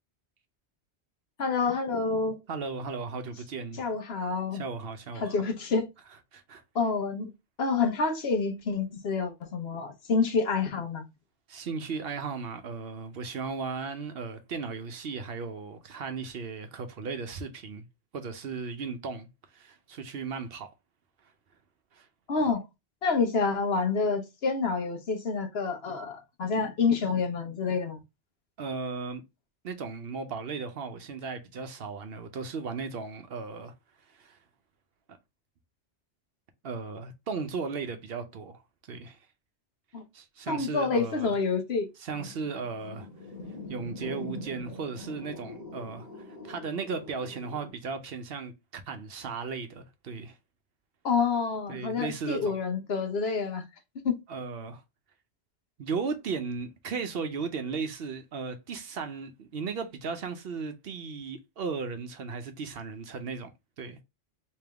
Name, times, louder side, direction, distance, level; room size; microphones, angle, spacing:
voice 1, 1.4-2.4 3.8-4.6 5.2-5.9 6.7-7.3 7.6-11.1 22.3-22.6 23.0-28.0 39.9-40.0 40.5-41.9 51.0-53.6 54.0-54.2, left 4 dB, 65° left, 1.1 m, -28 dB
voice 2, 2.5-3.9 4.5-5.5 6.3-6.6 11.5-17.9 18.1-19.3 19.5-20.7 21.9-22.1 22.4-22.5 28.6-29.2 29.6-33.7 34.1-34.4 36.6-38.6 38.9-39.2 40.1-41.4 42.0-43.1 43.7-50.4 51.7-52.6 54.3-54.8 55.8-63.5 63.8-64.0, right 5 dB, 65° right, 0.8 m, -36 dB
sound 1, 42.1-47.7, left 2 dB, 45° left, 1.2 m, -43 dB
3.4 x 2.9 x 3.3 m
omnidirectional pair, 1.1 m